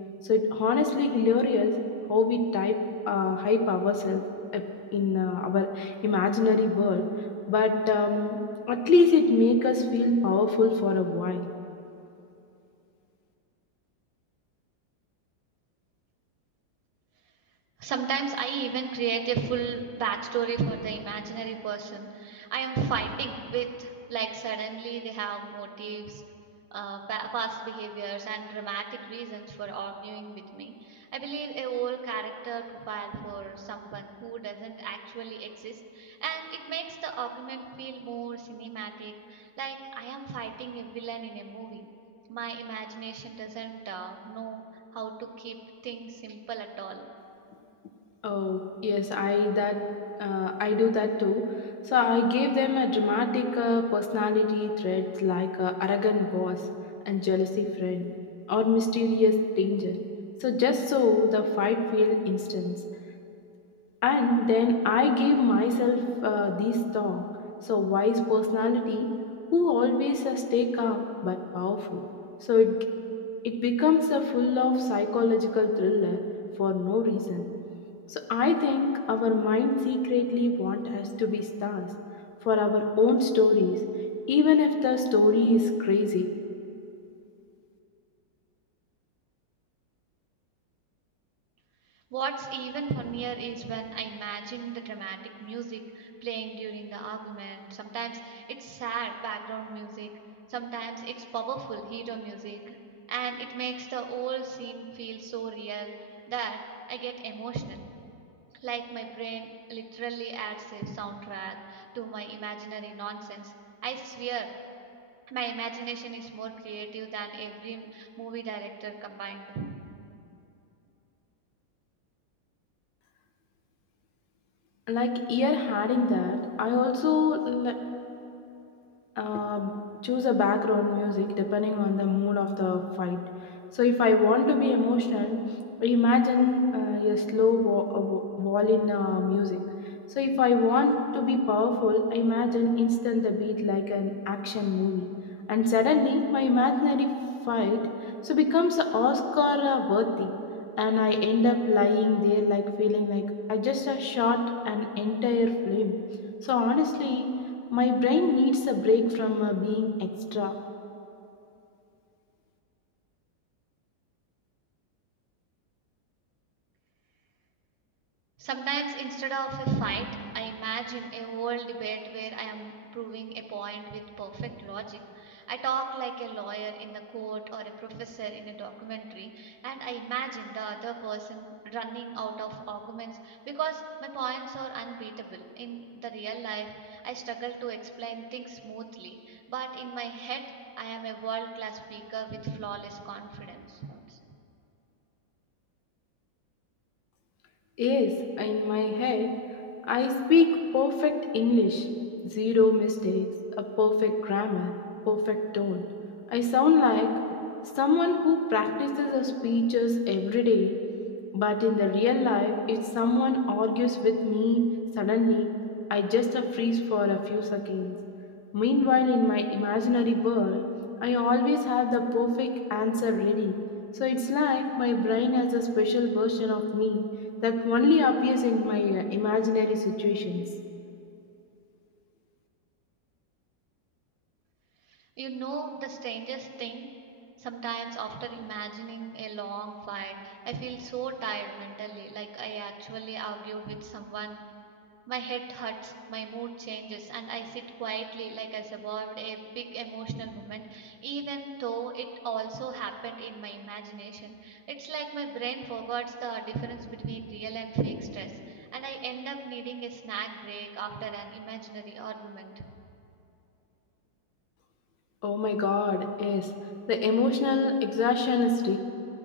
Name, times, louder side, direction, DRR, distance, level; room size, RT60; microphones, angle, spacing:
voice 1, 0.3-1.8 2.1-2.8 3.1-4.2 4.5-4.6 4.9-7.1 7.5-8.4 8.7-11.4 48.2-49.8 50.2-51.4 51.9-56.6 57.1-58.1 58.5-60.0 60.4-62.7 64.0-67.3 67.6-69.1 69.5-72.1 72.5-72.8 73.4-76.2 76.6-77.5 78.1-81.9 82.5-83.8 84.3-86.3 124.9-127.8 129.2-129.7 130.0-133.2 133.7-135.4 135.8-139.6 140.2-145.1 145.5-147.1 147.5-147.9 148.2-150.3 150.8-156.0 156.4-157.3 157.7-160.5 197.8-199.3 199.9-201.9 202.3-203.3 203.6-204.7 205.1-205.8 206.3-207.1 207.8-210.7 211.3-214.6 215.0-215.5 215.9-218.0 218.5-220.6 221.0-223.6 224.0-227.0 227.4-230.4 265.2-266.5 266.9-268.8, left 4 dB, 85° left, 6 dB, 1.5 m, -24 dB
voice 2, 17.8-26.2 26.7-41.9 42.3-44.6 44.9-45.6 45.8-47.1 92.1-100.1 100.5-102.8 103.1-106.6 106.9-107.8 108.5-113.5 113.8-114.5 115.3-119.7 168.4-170.1 170.3-190.4 190.8-194.2 234.9-236.9 237.4-244.4 245.1-262.7, right 6 dB, 75° right, 4 dB, 1.3 m, -36 dB
16.0 x 11.0 x 2.5 m, 2.8 s
omnidirectional pair, 2.0 m